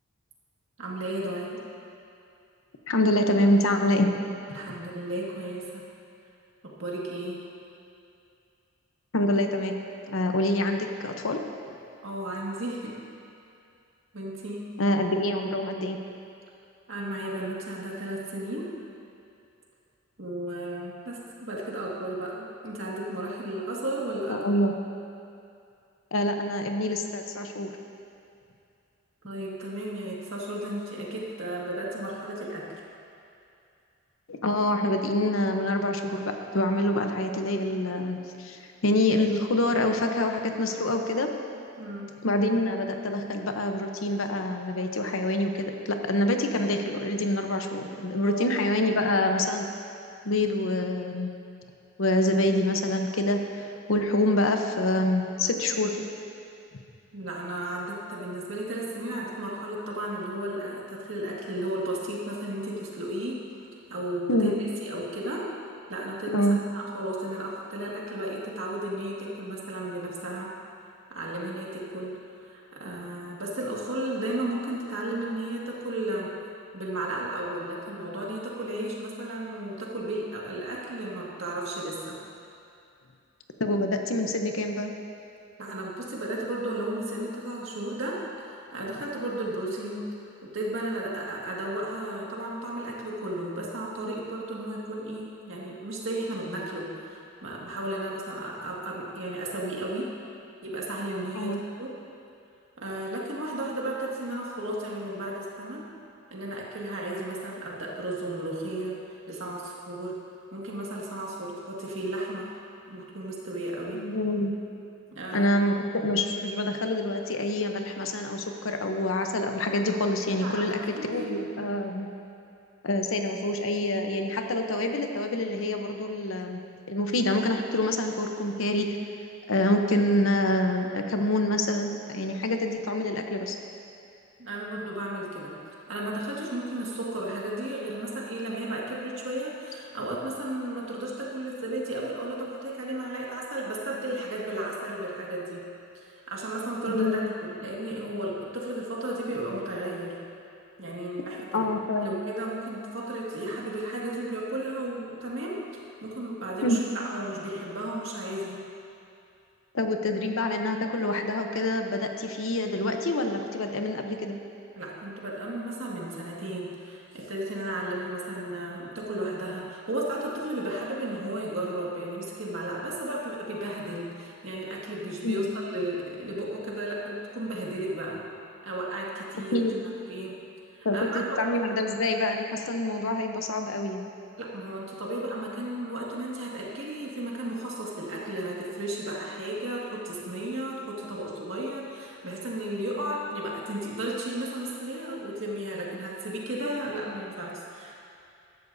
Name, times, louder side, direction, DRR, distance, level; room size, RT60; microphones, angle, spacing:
voice 1, 0.8-1.6 4.5-5.8 6.8-7.4 12.0-12.9 14.1-14.6 16.9-18.6 20.2-24.4 29.2-32.6 41.8-42.1 48.2-48.4 57.1-63.4 63.9-64.5 64.8-65.4 65.9-66.5 66.7-70.5 71.1-72.1 72.4-76.3 76.7-82.2 85.6-90.0 90.5-100.1 100.6-101.9 102.8-105.8 106.3-109.0 109.3-110.1 110.5-112.5 112.9-114.0 115.1-115.5 120.4-121.8 134.4-135.5 135.9-145.6 146.0-150.2 150.8-151.7 152.0-155.5 156.0-158.6 164.8-178.2 178.6-179.6 180.1-180.4 180.9-181.4 184.4-198.0, right 1 dB, 70° right, -4 dB, 2.0 m, -34 dB
voice 2, 2.9-4.1 9.1-9.8 10.1-11.4 14.8-16.0 24.3-24.8 26.1-27.7 34.3-41.3 42.2-49.7 50.2-51.3 52.0-56.0 64.3-64.6 66.3-66.6 83.6-84.9 101.3-101.6 113.9-114.6 115.3-122.1 122.8-126.6 126.9-128.9 129.5-133.6 146.9-147.3 151.5-152.1 156.6-156.8 159.7-164.4 175.2-175.5 179.3-179.8 180.8-184.1, left 1 dB, 75° left, 4 dB, 0.9 m, -26 dB
14.5 x 12.0 x 2.7 m, 2.5 s
head